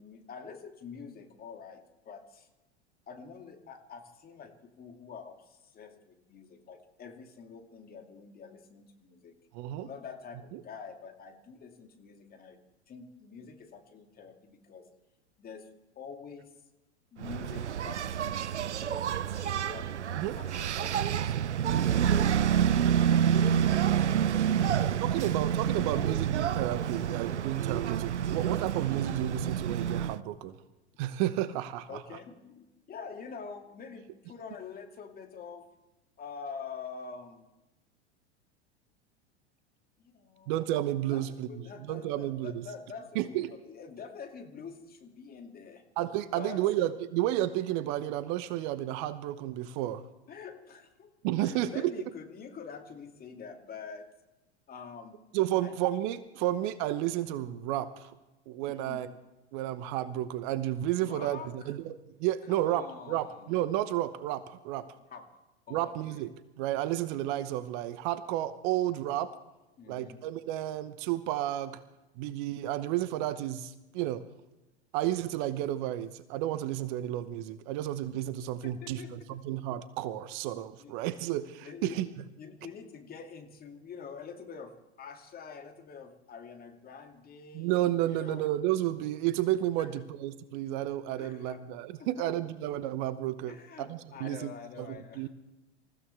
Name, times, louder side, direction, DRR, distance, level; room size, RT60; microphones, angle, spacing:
voice 1, 0.0-2.5 3.1-9.3 9.8-12.6 12.9-14.9 15.4-15.7 16.0-16.6 17.1-21.5 21.8-25.2 31.9-35.7 36.2-37.5 40.0-40.7 41.1-41.2 41.5-45.8 46.3-46.6 50.3-51.1 51.4-54.1 54.7-55.2 55.6-55.8 58.7-59.1 60.9-61.7 62.5-63.6 65.1-65.3 65.7-66.3 69.8-70.2 78.6-79.4 80.8-81.0 81.6-82.0 82.4-87.7 88.1-88.5 89.8-89.9 91.2-91.6 91.9-92.3 93.5-95.3, left 6 dB, 25° left, 4 dB, 2.4 m, -46 dB
voice 2, 9.5-9.9 10.5-10.6 20.1-20.4 25.0-30.6 31.0-32.0 40.5-42.7 43.1-43.5 46.0-50.0 51.2-51.9 55.3-58.1 58.5-59.1 59.5-64.9 65.7-66.3 66.6-69.3 69.9-71.8 72.2-74.2 74.9-82.1 87.5-94.5 94.8-95.3, right 13 dB, 45° right, 14 dB, 0.9 m, -32 dB
Engine, 17.2-30.2, right 9 dB, 85° right, 0.5 m, -28 dB
26.5 x 15.5 x 3.4 m, 1.0 s
figure-of-eight pair, 90°, 34 cm